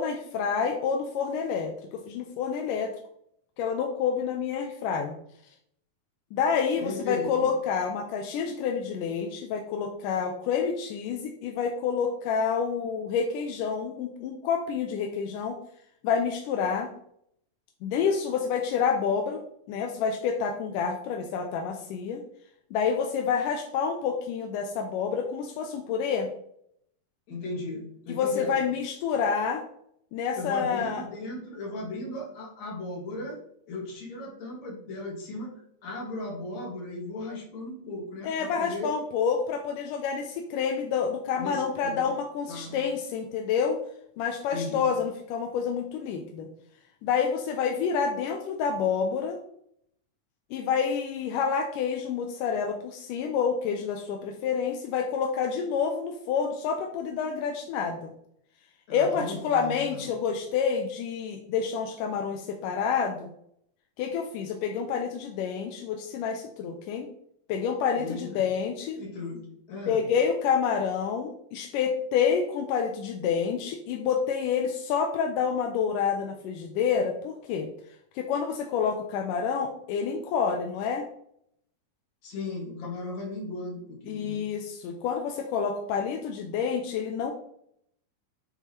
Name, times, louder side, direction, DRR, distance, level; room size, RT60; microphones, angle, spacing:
voice 1, 0.0-2.9 3.6-5.2 6.3-15.6 16.0-16.9 17.8-19.4 19.7-22.2 22.7-26.3 28.1-29.6 30.1-31.0 38.2-43.8 44.2-46.5 47.0-49.4 50.5-58.1 58.9-63.3 64.0-67.1 67.5-69.0 69.9-77.7 78.2-81.1 84.1-87.3, left 6 dB, 80° left, 4 dB, 1.9 m, -28 dB
voice 2, 6.8-7.5 27.3-28.6 30.3-33.4 33.7-35.5 35.8-38.9 41.4-42.1 42.5-42.8 44.5-44.8 58.9-60.1 68.0-68.4 69.0-69.4 69.7-70.0 82.2-84.4, left 2 dB, 50° left, -1 dB, 2.8 m, -36 dB
9.1 x 5.2 x 3.1 m, 0.69 s
omnidirectional pair, 4.5 m